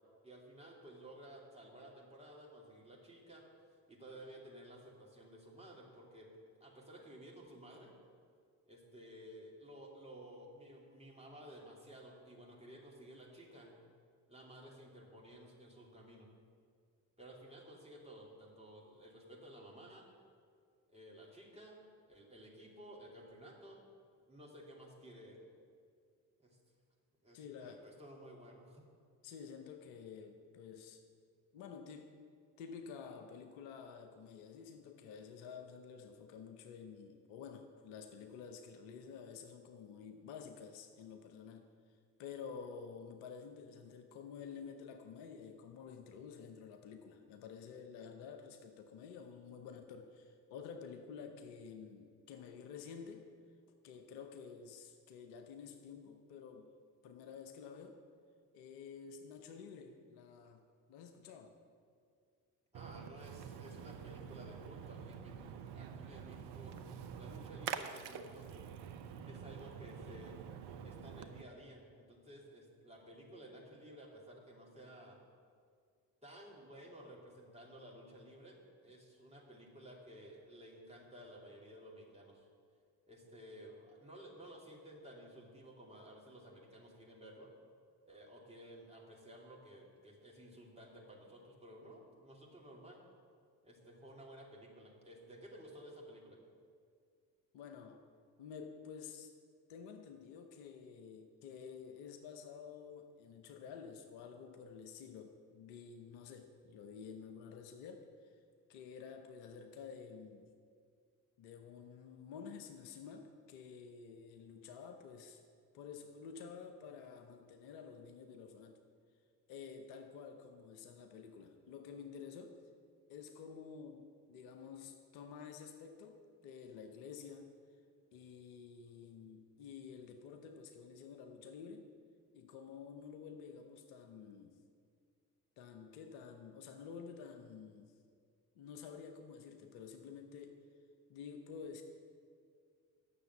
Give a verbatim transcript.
Y al final pues logra salvar la temporada, conseguir la chica y todavía tener la aceptación de su madre, porque a pesar de que vivía con su madre, este, lo, lo mimaba demasiado y cuando quería conseguir la chica, la madre se interponía en, en su camino. Pero al final consigue todo, tanto el respeto de la mamá, eh, la chica, el, el equipo, el campeonato, no sé qué más quiere. Esto, esto, sí, la, es todo muy bueno. Sí, siento que, pues, bueno, típica película de comedia, sí, siento que a veces Adam Sandler se enfoca mucho en, o bueno, las películas que realiza a veces son como muy básicas en lo personal, pero me parece interesante el cómo él le mete la comedia y cómo lo introduce dentro de la película. Me parece, la verdad, respecto a comedia, un muy buen actor. Otra película que, que me vi reciente, que creo que, es, que ya tiene su tiempo, pero primera vez que la veo, es Nacho Libre. ¿La, ¿la has escuchado? Ah, no, es, es una película de culto. Es algo que se, está en el día a día. Entonces, es, la película de Nacho Libre, a pesar de que no sea tan bueno representando la lucha libre, es una película que le encanta a la mayoría de los mexicanos. Este, no, no lo sienten tan insultivo como a veces los americanos quieren verlo. Eh, o quieren apreciarlo, que, que es insultante para nosotros, pero no, nosotros normal. Este, fue una buena película. Este, ¿qué te gustó de esa película? Bueno, me, pues tengo entendido que, que es basado en hechos reales o algo por el estilo. Vi, no sé, lo vi en alguna red social, que era pues acerca de, de un monje, si no estoy mal, que luchaba pues... Por eso luchaba para mantener a los niños del orfanato, eh, tal cual como está en la película. Lo que me interesó es cómo, digamos, toma ese aspecto de la iglesia y, y el deporte, pues que viene siendo la lucha libre, y cómo no lo vuelve, digamos, tan, tan, ¿qué? Tan, o sea, no lo vuelve tan, no sabría cómo decirte, pero simplemente digo, puedo decir,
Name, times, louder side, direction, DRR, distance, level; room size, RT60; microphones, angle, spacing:
voice 1, 0.2-3.4 3.9-6.3 6.6-7.9 8.7-13.7 14.3-16.3 17.2-20.1 20.9-21.8 22.1-23.8 24.2-25.5 26.4-26.6 27.2-28.8 62.7-66.8 67.2-68.5 69.2-70.4 70.8-75.2 76.2-82.5 83.1-87.5 88.1-93.0 93.6-96.4, right 1 dB, 15° right, -3 dB, 2.7 m, -54 dB
voice 2, 27.3-27.8 29.2-31.0 31.5-32.1 32.6-41.7 42.2-53.3 53.8-56.7 57.0-58.0 58.5-61.6 97.5-98.0 98.4-99.3 99.7-108.3 108.7-110.5 111.4-115.4 115.7-118.8 119.5-122.6 123.1-127.5 128.1-131.9 132.3-134.6 135.6-137.9 138.5-140.6 141.1-141.8, left 6 dB, 65° left, 6 dB, 0.9 m, -50 dB
Splash splatter, 62.7-71.4, right 8 dB, 55° right, 0.7 m, -47 dB
9.6 x 6.7 x 7.0 m, 2.2 s
figure-of-eight pair, 40°, 48 cm